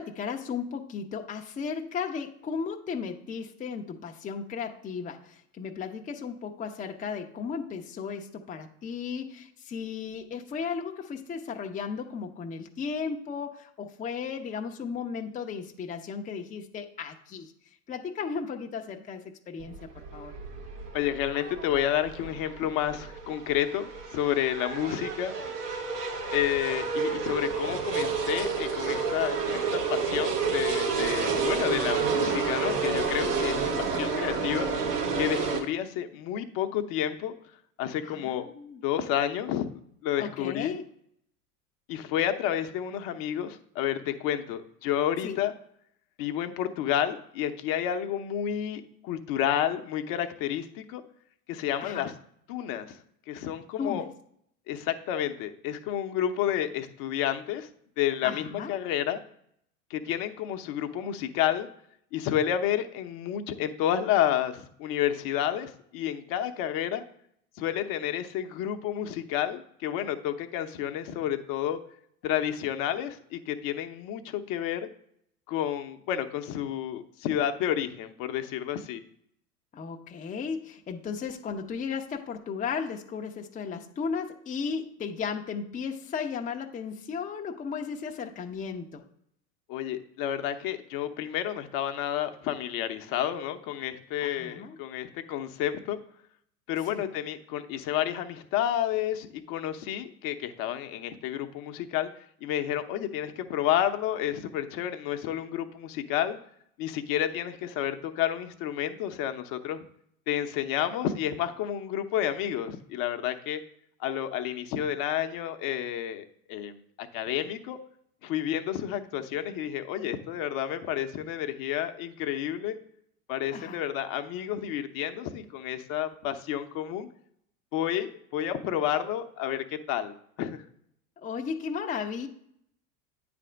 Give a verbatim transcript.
platicaras un poquito acerca de cómo te metiste en tu pasión creativa, que me platiques un poco acerca de cómo empezó esto para ti, si eh, fue algo que fuiste desarrollando como con el tiempo o fue, digamos, un momento de inspiración que dijiste aquí. Platícame un poquito acerca de esa experiencia, por favor. Oye, realmente te voy a dar aquí un ejemplo más concreto sobre la música eh, y, y sobre cómo comencé eh, con, esta, con esta pasión de, de, bueno, de la música, ¿no? Que yo creo que es mi pasión creativa que descubrí hace muy poco tiempo, hace como dos años lo descubrí. Ok. Y fue a través de unos amigos. A ver, te cuento, yo Sí. ahorita vivo en Portugal y aquí hay algo muy cultural, muy característico, que se llaman Ajá. las tunas, que son Tunas. como, exactamente, es como un grupo de estudiantes de la misma Ajá. carrera que tienen como su grupo musical y suele haber en, much- en todas las universidades y en cada carrera suele tener ese grupo musical que, bueno, toca canciones sobre todo tradicionales y que tienen mucho que ver con, bueno, con su ciudad de origen, por decirlo así. Ok, entonces cuando tú llegaste a Portugal, descubres esto de las tunas y te, llam- te empieza a llamar la atención o cómo es ese acercamiento. Oye, la verdad que yo primero no estaba nada familiarizado, ¿no? con este, Ajá, con este concepto, pero bueno, sí, tení- con- hice varias amistades y conocí que, que estaban en este grupo musical y me dijeron, oye, tienes que probarlo, es súper chévere, no es solo un grupo musical, ni siquiera tienes que saber tocar un instrumento, o sea, nosotros te enseñamos y es más como un grupo de amigos. Y la verdad que a lo- al inicio del año eh, eh, académico fui viendo sus actuaciones y dije, oye, esto de verdad me parece una energía increíble, parecen de ajá. verdad amigos divirtiéndose y con esa pasión común. Voy, voy a probarlo a ver qué tal. Oye, qué maravilla.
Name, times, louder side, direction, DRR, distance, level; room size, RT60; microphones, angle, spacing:
voice 1, 0.0-17.5 17.9-20.3 38.0-38.8 40.2-40.9 45.2-45.4 51.8-52.1 53.8-54.1 58.2-58.7 79.7-89.0 94.2-94.8 96.9-97.1 123.5-123.8 131.2-132.3, left 6 dB, 20° left, 2 dB, 0.6 m, -35 dB
sound 1, 19.6-35.6, right 5 dB, 85° right, 1.6 m, -30 dB
voice 2, 20.9-25.3 26.3-34.9 35.2-37.3 37.8-38.5 38.8-39.7 40.0-40.7 41.9-45.5 46.2-51.0 51.5-52.1 52.5-53.0 53.3-54.0 54.7-57.7 58.0-59.2 59.9-61.7 62.1-67.0 67.6-71.8 72.2-74.9 75.5-79.0 89.7-96.0 96.7-102.1 102.4-106.4 106.8-109.8 110.3-113.6 114.0-117.8 118.2-122.8 123.3-127.1 127.7-130.6, left 11 dB, 45° left, 7 dB, 0.8 m, -30 dB
9.0 x 3.4 x 5.1 m, 0.70 s
hypercardioid pair, 90°, 46 cm